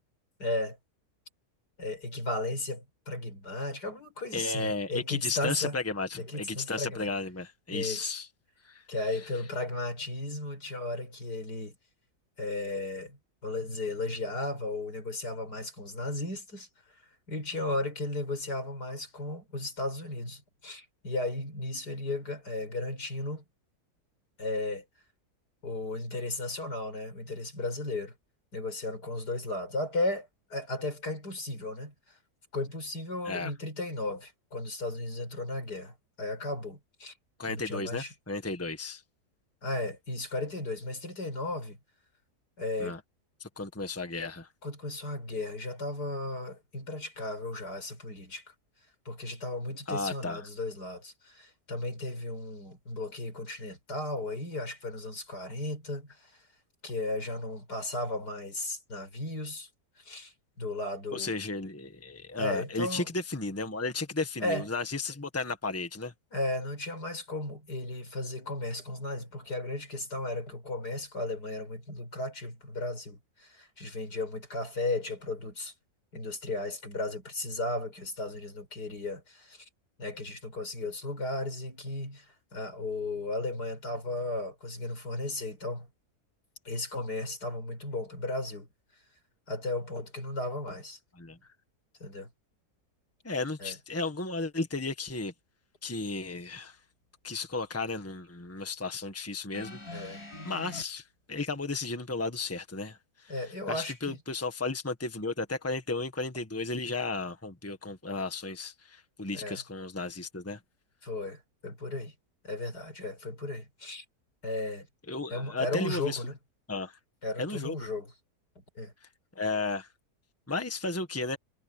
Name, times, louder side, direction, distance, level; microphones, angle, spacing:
voice 1, 0.4-0.8 1.8-5.8 6.2-7.1 7.7-8.1 8.9-11.7 12.4-17.0 17.3-23.4 24.4-24.8 25.6-28.1 28.5-32.2 32.5-37.1 37.4-38.1 39.6-41.8 42.6-43.0 44.6-48.4 49.0-56.4 56.8-59.7 60.0-61.4 62.4-63.1 64.4-64.7 66.3-75.7 76.1-79.7 80.0-85.9 86.6-88.7 89.5-91.0 92.0-92.3 93.6-93.8 99.9-100.2 103.3-104.2 109.3-109.6 111.0-112.1 112.4-114.0 114.4-114.9 115.3-116.4 117.2-118.1 118.8-118.9, left 2 dB, 85° left, 6.6 m, -35 dB
voice 2, 4.3-8.3 8.6-8.8 33.2-33.5 37.4-39.0 42.8-43.0 43.4-44.5 49.9-50.4 61.1-66.1 91.2-91.4 93.2-95.3 95.8-96.8 97.2-103.3 103.7-110.6 115.1-116.2 116.7-117.0 117.4-117.9 119.3-119.9 120.5-121.4, left 3 dB, 10° left, 1.6 m, -34 dB
sound 1, 99.5-100.8 101.8-101.9, left 1 dB, 65° left, 6.9 m, -43 dB
omnidirectional pair, 1.7 m